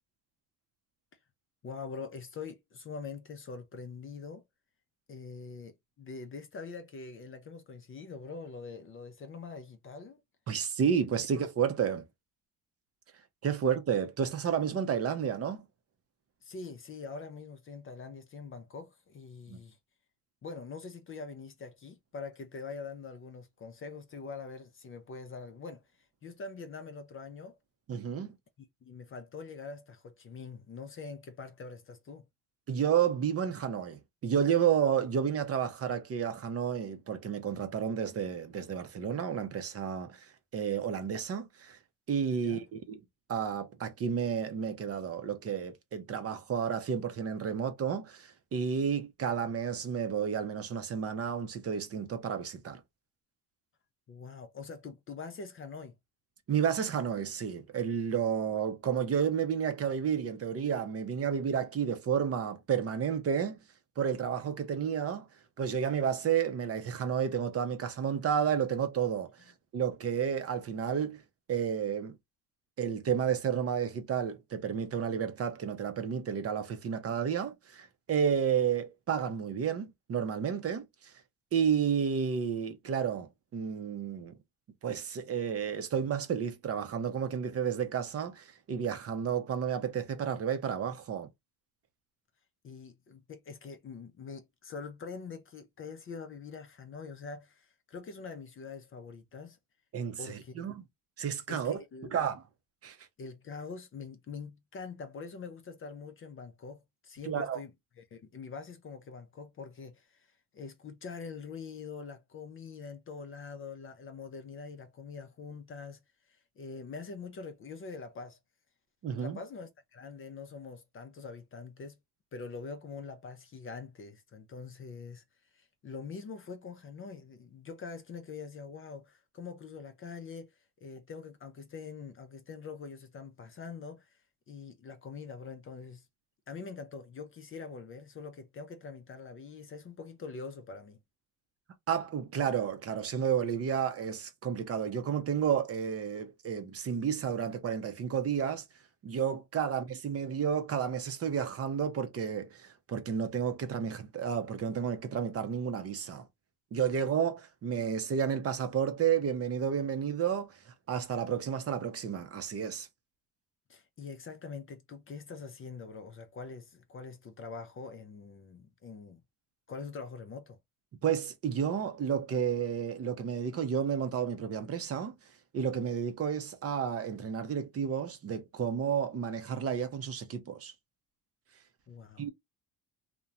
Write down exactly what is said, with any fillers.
Wow, bro, estoy sumamente sorprendido eh, de, de esta vida que, en la que hemos coincidido, bro. Lo de, lo de ser nómada digital. Pues sí, pues sí, qué Es, fuerte. Qué fuerte. Tú estás ahora mismo en Tailandia, ¿no? sí, sí, ahora mismo estoy en Tailandia, estoy en Bangkok y bueno, no sé si tú ya viniste aquí para que te vaya dando algunos consejos. Tú igual a ver si me puedes dar algo. Bueno, yo estaba en Vietnam el otro año Ujú. y, y me faltó llegar hasta Ho Chi Minh. No sé en qué parte ahora estás tú. Yo vivo en Hanoi. Yo llevo, yo vine a trabajar aquí a Hanoi porque me contrataron desde, desde Barcelona, una empresa eh, holandesa, ¿Ya? y ah, aquí me, me he quedado. Lo que eh, trabajo ahora cien por ciento en remoto y cada mes me voy al menos una semana a un sitio distinto para visitar. Wow, o sea, tu, tu base es Hanoi. Mi base es Hanoi, sí. El- lo- como yo me vine aquí a vivir y en teoría me vine a vivir aquí de forma permanente por el trabajo que tenía, pues yo ya mi base me la hice Hanoi, tengo toda mi casa montada y lo tengo todo. Lo que al final eh, el tema de ser nómada digital te permite una libertad que no te la permite el ir a la oficina cada día. Eh, pagan muy bien normalmente. Y claro, mm, pues eh, estoy más feliz trabajando como quien dice desde casa y viajando cuando me apetece para arriba y para abajo. Y ve- es que mm, me sorprende que te hayas ido a vivir a Hanoi. O sea, creo que es una de mis ciudades favoritas ¿En porque serio? Si es es que el, caótica. el caos me, me encanta. Por eso me gusta estar mucho en Bangkok. Siempre Claro. estoy, eh, en mi base es como que Bangkok porque escuchar el ruido, la comida en todo lado, la, la modernidad y la comida juntas, eh, me hace mucho... recu- Yo soy de La Paz. La Ujú. Paz no es tan grande, no somos tantos habitantes, pero lo veo como un La Paz gigante esto. Entonces, lo mismo fue con Hanoi. de- Yo cada esquina que veía decía, wow, ¿cómo cruzo la calle? Eh, tengo que, aunque esté en, aunque esté en rojo, ellos están pasando. Y la comida, bro, entonces, a mí me encantó. Yo quisiera volver, solo que tengo que tramitar la visa. Es un poquito lioso para mí. Ah, uh, claro, claro, siendo de Bolivia es complicado. Yo como tengo eh, eh, sin visa durante cuarenta y cinco días, yo cada mes y medio, cada mes estoy viajando porque, porque no tengo que tramitar, porque no tengo que tramitar ninguna visa. Yo llego, me sellan el pasaporte, bienvenido, bienvenido, hasta la próxima, hasta la próxima. Así es. Y exactamente tú, ¿qué estás haciendo, bro? O sea, ¿cuál es, cuál es tu trabajo en, en, cuál es tu trabajo remoto? Pues yo lo que, lo que me dedico, yo me he montado mi propia empresa y lo que me dedico es a entrenar directivos de cómo manejar la I A con sus equipos. Wow.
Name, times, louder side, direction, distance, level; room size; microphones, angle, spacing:
voice 1, 1.6-4.4 5.1-10.2 11.1-11.2 16.4-19.8 20.4-25.9 26.2-27.6 28.8-32.2 42.3-42.6 54.1-56.0 92.6-99.6 100.2-100.5 101.5-102.1 103.2-107.7 108.1-116.0 116.3-118.4 119.1-122.0 122.3-125.2 125.5-130.5 130.8-134.2 134.5-136.1 136.5-141.0 163.7-169.2 169.7-170.6 181.9-182.3, left 5 dB, 35° left, 0.5 m, -44 dB
voice 2, 10.5-12.0 13.4-15.6 19.5-19.6 27.9-28.3 32.7-41.8 42.1-43.0 43.3-52.8 56.5-63.6 64.0-65.3 65.6-69.3 69.7-71.2 71.5-72.1 72.8-81.1 81.5-84.4 84.8-91.3 99.9-100.8 101.2-101.8 102.1-102.4 102.8-103.0 107.3-107.6 119.0-119.4 141.9-148.6 149.0-156.3 156.7-162.9 171.0-175.2 175.5-180.7 182.2-182.3, right 8 dB, 35° right, 0.6 m, -31 dB
2.8 x 2.1 x 2.3 m
cardioid pair, 115°, 39 cm